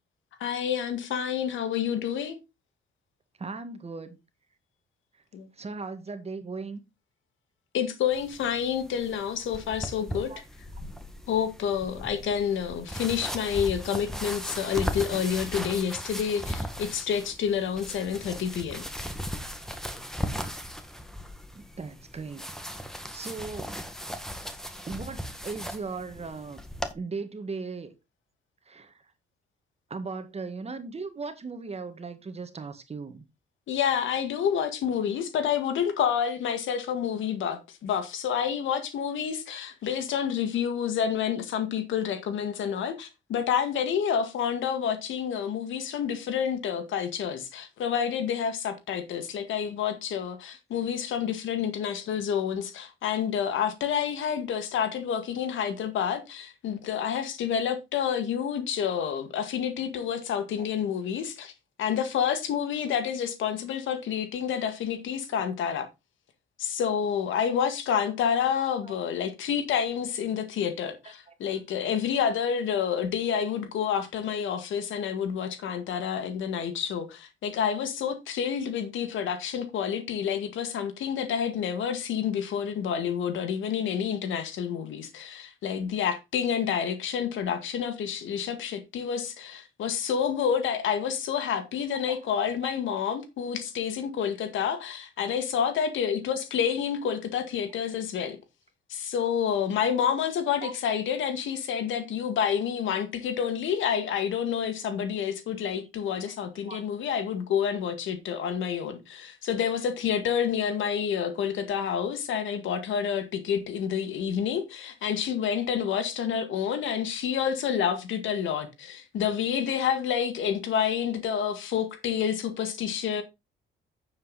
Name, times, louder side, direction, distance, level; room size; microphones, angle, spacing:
voice 1, 0.4-2.4 5.3-5.5 7.7-10.3 11.3-18.8 33.7-61.5 61.8-65.9 66.6-98.4 98.9-123.2, left 8 dB, 80° left, 1.9 m, -29 dB
voice 2, 3.4-4.2 5.6-6.8 10.3-10.4 21.5-22.4 23.1-23.8 24.9-26.6 26.9-27.9 28.7-28.9 29.9-33.2 68.8-68.9 92.1-92.2 92.6-93.0 100.6-100.7 106.7-106.8, right 4 dB, 30° right, 1.7 m, -37 dB
sound 1, 8.1-26.9, equal, ahead, 1.6 m, -37 dB
9.2 x 7.5 x 4.0 m
cardioid pair, 90°, 20 cm